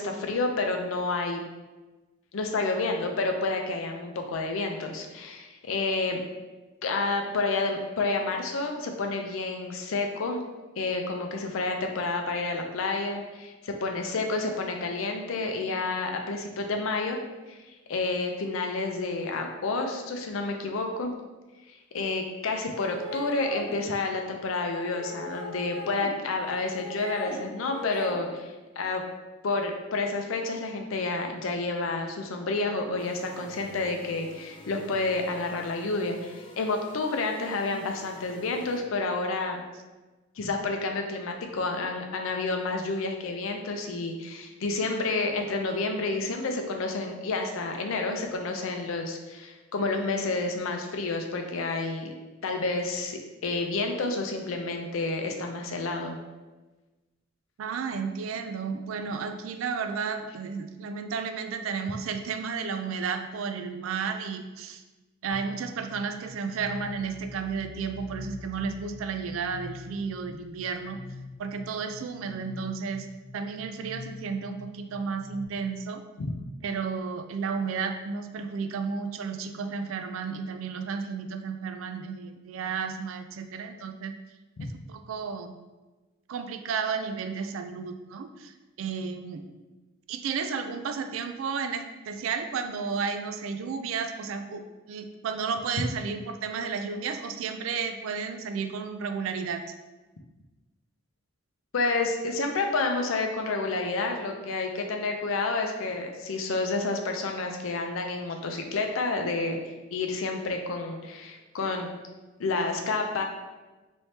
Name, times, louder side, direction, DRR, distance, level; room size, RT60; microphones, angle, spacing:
voice 1, 0.0-1.4 2.3-6.2 6.8-10.4 10.8-17.2 17.5-21.1 21.7-29.0 29.4-39.6 40.4-52.1 52.4-56.2 76.2-76.3 84.6-84.7 101.7-109.6 109.9-111.9 112.4-113.2, left 3 dB, 85° left, 3 dB, 0.5 m, -29 dB
sound 1, 22.7-23.8 24.8-26.1 26.5-27.4 27.7-28.2, left 2 dB, 20° right, 1.1 m, -39 dB
sound 2, 33.0-38.8, left 2 dB, 25° left, 0.3 m, -49 dB
voice 2, 57.6-64.8 65.2-71.0 71.4-73.1 73.3-76.0 76.6-84.1 84.9-85.5 86.3-89.4 90.1-99.6, right 5 dB, 80° right, 7 dB, 0.3 m, -32 dB
sound 3, 65.3-75.4, left 2 dB, 55° left, 1.2 m, -45 dB
3.2 x 3.1 x 2.7 m, 1.2 s
head